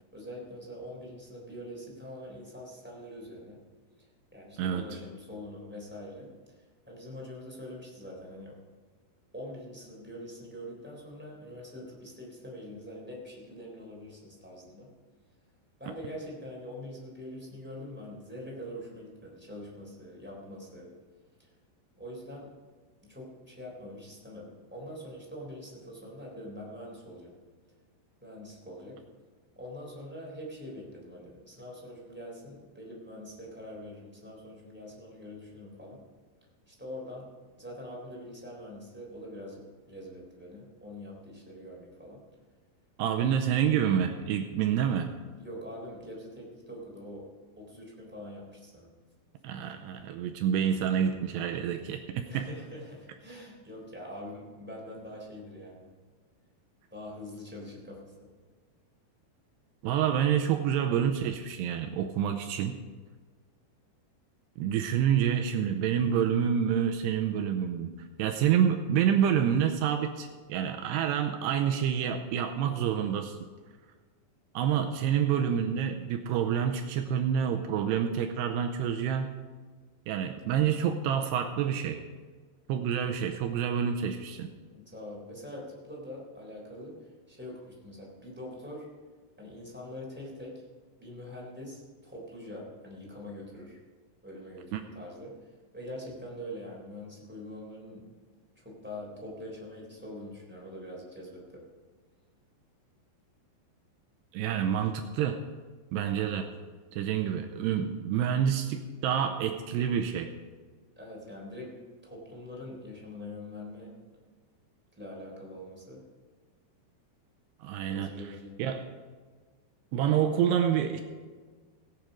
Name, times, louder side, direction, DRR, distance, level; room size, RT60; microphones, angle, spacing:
voice 1, 0.1-3.6 4.3-8.6 9.3-14.9 15.8-20.9 21.9-22.5 23.0-27.3 28.2-29.0 29.5-36.0 36.7-37.3 37.6-42.2 45.4-47.3 47.6-48.9 52.2-55.9 56.9-58.3 80.5-80.7 84.7-88.9 89.4-90.7 91.0-93.8 94.2-95.4 95.7-98.1 98.5-101.6 111.0-111.8 112.0-113.9 115.0-116.0 117.9-118.5, left 1 dB, 5° right, -4 dB, 2.6 m, -44 dB
voice 2, 43.0-45.1 49.4-52.5 59.8-62.8 64.6-67.9 68.2-73.4 74.5-79.3 80.1-82.0 82.7-84.5 94.7-94.8 104.3-105.4 105.9-106.5 106.9-110.3 117.6-118.3 118.6-118.8 119.9-121.0, right 8 dB, 85° right, 5 dB, 2.5 m, -28 dB
17.5 x 8.9 x 5.1 m, 1.5 s
omnidirectional pair, 5.4 m